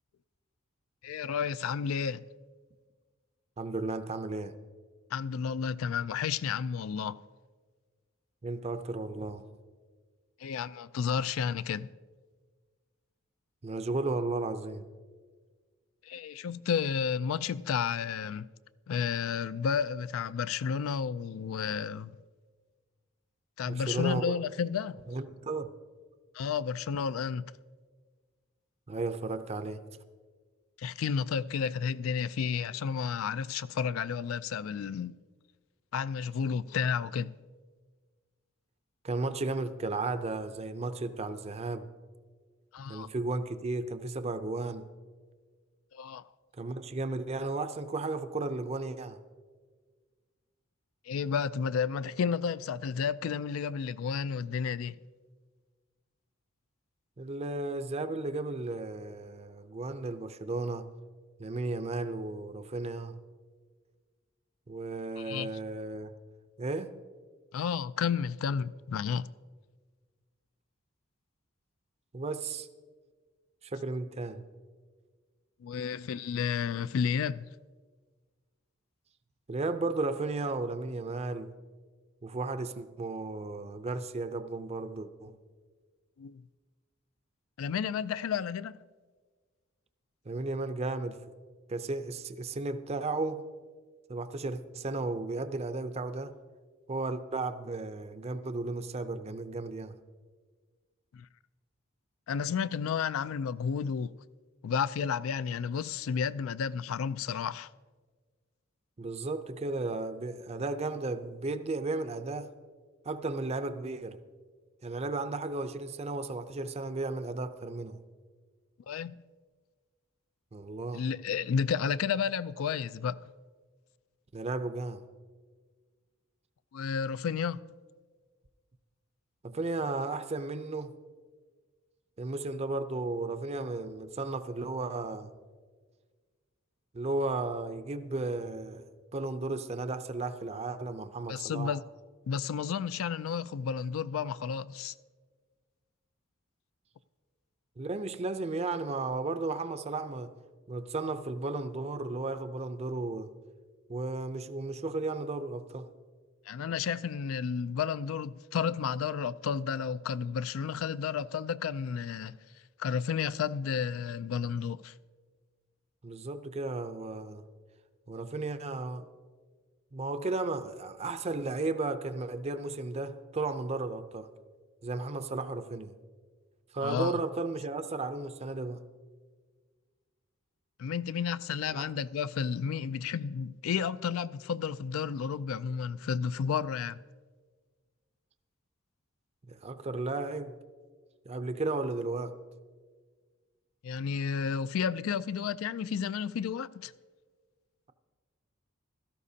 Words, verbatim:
ايه يا ريس عامل ايه؟ الحمد لله، انت عامل ايه؟ الحمد لله والله تمام، وحشني يا عم والله. انت اكتر والله. ايه يا عم ما بتظهرش يعني كده. مشغول والله العظيم. ايه شفت الماتش بتاع آه، ب- بتاع برشلونة و بتاع برشلونة اللي هو برشلونة الأخير ده. وانتر. اه برشلونة والانتر. ايوه اتفرجت عليه. تحكي لنا طيب كده كانت ايه الدنيا فيه عشان أنا ما عرفتش اتفرج عليه والله بسبب ال- قاعد مشغول وبتاع وكده. كان ماتش جامد كالعادة زي الماتش بتاع الذهاب. كان اه. فيه جوان كتير، كان فيه سبع جوان. اه. كان ماتش جامد يعني، واحسن كل حاجة في الكرة اللي جوان يعني. ايه بقى طب ما ما تحكي لنا طيب ساعة الذهاب كده مين اللي جاب الاجوان والدنيا دي. الذهاب اللي جاب الجوان لبرشلونة لامين يامال ورافينيا و ايه اه كمل كمل معاك. وبس. مش فاكر مين تاني. وفي ال في الإياب. ريال برضه رافينيا ولامين يامال. وفي واحد اسمه جارسيا جاب جون برضه. لامين يامال ده حلو على كده. لامين يامال جامد في كس- الس- السن بتاعه سبعتاشر سنة وبيأدي الأداء بتاعه ده. هو لاعب آه، جامد وله مستقبل جامد جامد يعني. انا سمعت ان هو يعني عامل مجهود و- وبيعرف يلعب يعني يعني بص بيقدم اداء ابن حرام بصراحه. بالظبط كده، بي- أداء جامدة، بيدي بيعمل أداء أكتر من لعيبة كبير. يعني لعيبة عنده حاجة وعشرين سنة وسبعتاشر سنة بيعمل أداء أكتر منه. طيب. والله. ال- ده ك- على كده بقى لعبه كويس بقى. ده لعبه جامد. ورافينيا. رافينيا أحسن منه. الموسم ده برضو رافينيا متصنف اللي هو اللي هو يجيب آه، بالون دور السنة ده أحسن لاعب في العالم مع محمد بس بس صلاح. بس ما اظنش يعني ان هو ياخد بلندور بقى ما خلاص. لا مش لازم يعني، ما هو برضو محمد صلاح م- متصنف في البالون دور اللي هو ياخد بالون دور و... ومش ومش واخد يعني دوري الأبطال. يعني انا شايف ان البلندور طارت مع دوري الابطال ده، لو كان برشلونه خد دوري الابطال ده كان كان رافينيا خد البلندور. بالظبط كده و... ورافينيا. ما هو كده، ما أحسن لعيبة كانت مأدية الموسم ده طلعوا من دوري الأبطال زي محمد صلاح ورافينيا. فدوري اه. الأبطال مش هيأثر عليهم السنة دي بقى. اما انت مين احسن لاعب عندك بقى في ال- مين بتحب ايه اكتر لاعب بتفضله في الدوري الاوروبي عموما في في بره يعني. اكتر لاعب قبل كده ولا دلوقتي؟ يعني آه، وفي قبل كده وفي دلوقتي يعني في زمان وفي دلوقتي.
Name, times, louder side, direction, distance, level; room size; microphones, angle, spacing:
voice 1, 1.0-2.2 5.1-7.2 10.4-11.9 16.0-18.5 18.9-22.1 23.6-25.0 26.3-27.4 30.8-35.2 35.9-37.4 42.7-43.1 45.9-46.2 51.1-55.0 65.2-65.5 67.5-69.3 75.6-77.5 86.2-86.4 87.6-88.8 101.1-101.3 102.3-104.1 104.6-107.7 118.9-119.2 120.9-123.3 126.7-127.6 141.3-141.8 142.3-144.9 156.5-162.3 162.8-164.9 176.8-177.1 180.8-187.0 193.8-196.9, left 7 dB, 75° left, 0.3 m, -32 dB
voice 2, 3.6-4.5 8.4-9.4 13.6-14.8 23.7-24.4 25.1-25.7 28.9-29.8 39.0-41.9 42.9-44.9 46.6-49.2 57.2-60.9 61.4-63.2 64.7-66.1 66.6-66.9 72.1-72.7 73.6-74.4 79.5-81.5 82.2-85.4 90.3-91.2 91.7-93.4 94.1-96.4 96.9-99.9 109.0-112.5 113.0-114.2 114.8-118.0 120.5-121.0 124.3-125.0 129.4-130.9 132.2-135.3 136.9-138.8 139.1-141.8 147.8-150.3 150.7-153.3 153.9-155.9 166.0-167.4 168.1-169.1 169.9-174.3 174.8-175.9 176.7-178.8 181.7-181.9 189.5-190.5 191.3-192.3, right 3 dB, 30° right, 0.5 m, -34 dB
16.5 x 13.0 x 2.8 m
head